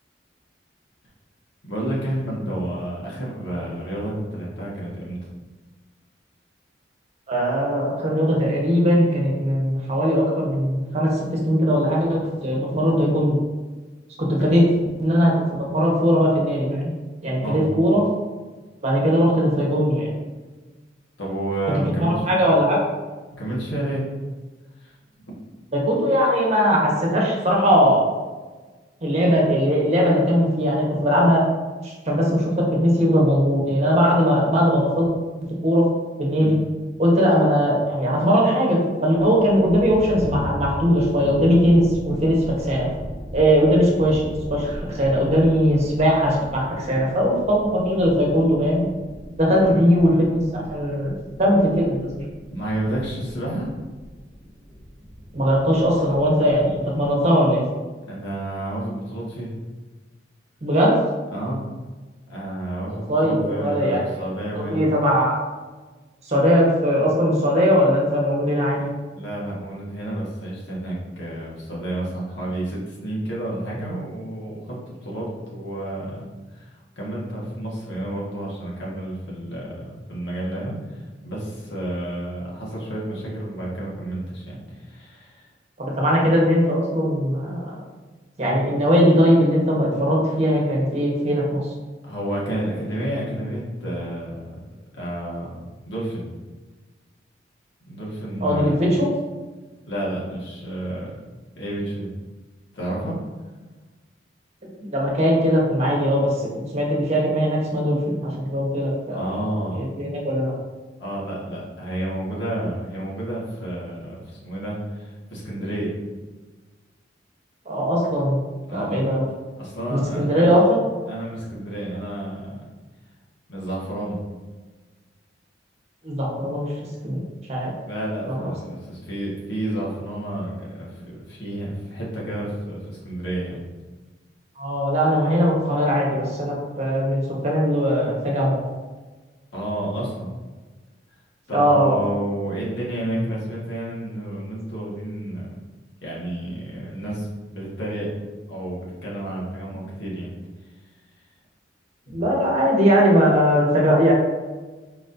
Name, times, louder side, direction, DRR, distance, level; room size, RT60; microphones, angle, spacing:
voice 1, 1.6-5.3 14.4-14.5 17.4-17.6 21.2-22.4 23.4-24.0 24.8-24.9 36.4-36.6 49.6-49.7 52.5-53.7 58.1-59.5 61.3-61.6 62.3-64.8 69.1-76.2 76.5-85.4 92.0-94.3 94.9-96.3 97.9-98.8 99.9-101.1 101.6-102.1 102.7-103.2 109.1-109.8 111.0-115.9 118.7-119.0 119.6-120.6 121.1-122.6 123.5-124.2 127.8-133.6 139.5-140.3 141.5-145.5 146.0-147.3 147.5-148.1 148.5-150.3 152.1-152.2, right 1 dB, 75° left, -5 dB, 1.5 m, -30 dB
voice 2, 7.3-13.4 14.2-14.6 15.0-16.9 17.2-18.0 18.8-20.1 22.0-22.8 25.7-28.0 29.0-31.4 31.8-35.1 35.6-35.8 36.2-36.6 37.0-42.9 43.3-44.2 44.5-48.8 49.4-51.1 51.4-52.1 55.3-57.6 60.6-60.9 63.1-64.0 64.5-65.4 66.3-68.9 85.8-87.7 88.4-91.6 98.4-99.1 104.8-106.3 106.7-109.4 109.7-110.5 117.7-118.4 118.7-119.3 119.9-120.8 126.0-126.7 127.0-127.2 127.5-127.7 128.3-128.4 134.6-138.7 141.5-142.0 152.1-154.1, equal, 40° right, -3 dB, 1.1 m, -19 dB
sound 1, 39.2-57.2, equal, 5° right, 1.1 m, -37 dB
4.7 x 4.1 x 2.6 m, 1.3 s
head